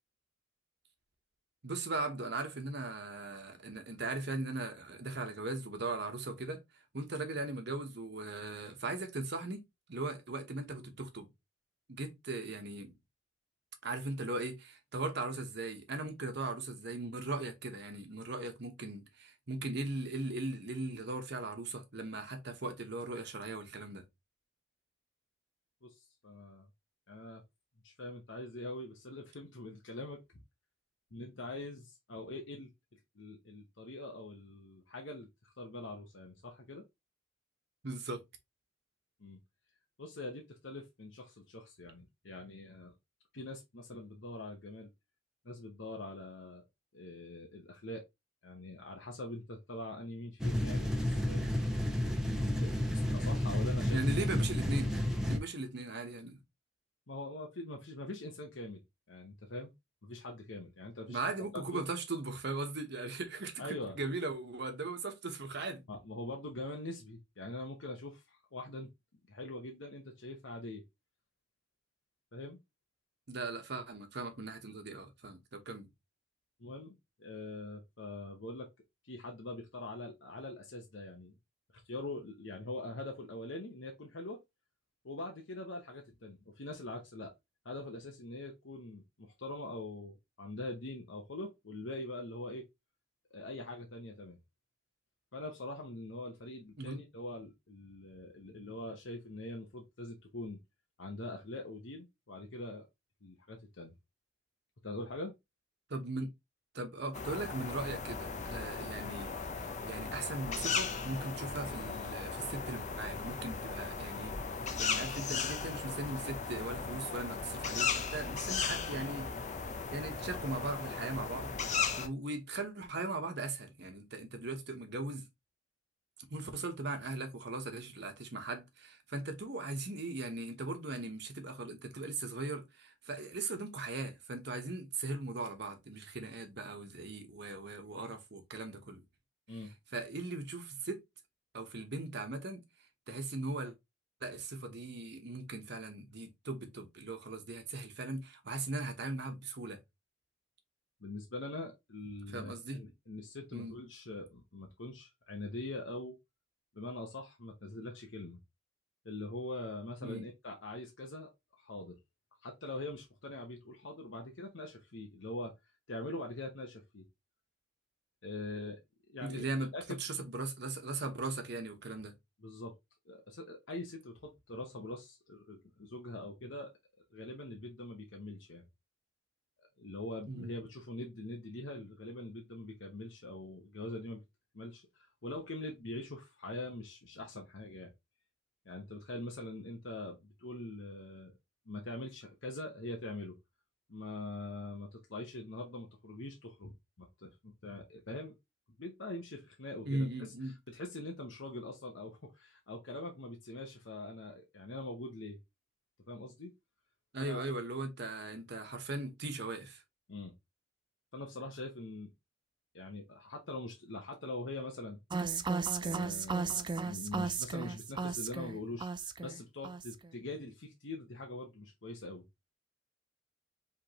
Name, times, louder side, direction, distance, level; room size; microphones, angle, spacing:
voice 1, 1.6-6.6 6.9-9.6 9.9-11.3 11.9-12.9 13.8-24.0 37.8-38.2 53.9-55.0 55.3-56.4 61.1-65.8 73.3-75.9 96.8-97.0 105.9-106.3 106.7-114.3 114.8-119.3 119.9-121.5 122.0-125.2 126.3-139.0 139.9-141.0 141.5-142.6 143.1-143.7 144.2-149.8 152.3-152.8 153.5-153.8 160.0-160.3 169.2-169.7 170.0-172.1 180.3-180.5 199.8-200.5 207.1-209.8, right 2 dB, 60° right, 1.1 m, -39 dB
voice 2, 26.2-26.7 27.1-27.4 27.8-30.2 31.1-36.8 39.2-39.4 40.0-42.9 43.3-44.9 45.4-46.6 46.9-48.0 48.4-51.5 52.4-54.1 57.1-58.8 59.1-59.7 60.0-61.2 61.5-61.8 63.6-64.0 65.9-68.9 69.3-70.8 72.3-72.6 76.6-76.9 77.2-78.7 79.0-81.3 81.8-84.4 85.0-87.3 87.6-92.6 93.3-94.4 95.3-100.6 101.0-102.9 103.2-103.9 104.8-105.3 139.5-139.7 151.0-156.1 156.7-158.4 159.0-161.3 161.6-162.0 162.4-165.5 165.9-167.0 168.2-168.8 169.1-169.4 169.7-170.0 172.4-172.7 173.1-176.7 177.1-178.6 179.6-184.2 184.5-187.9 188.6-191.3 191.7-193.3 193.9-198.3 198.8-200.3 200.7-205.4 206.1-206.5 207.2-207.4 210.1-210.3 211.1-212.1 212.7-215.0 215.8-218.9 219.2-222.2, left 2 dB, 75° left, 1.0 m, -43 dB
sound 1, 50.4-55.4, left 1 dB, 5° right, 0.9 m, -31 dB
sound 2, 107.1-122.1, left 5 dB, 40° left, 0.7 m, -37 dB
sound 3, 215.1-219.4 219.6-220.1, right 5 dB, 25° right, 0.4 m, -35 dB
4.9 x 3.5 x 2.9 m
head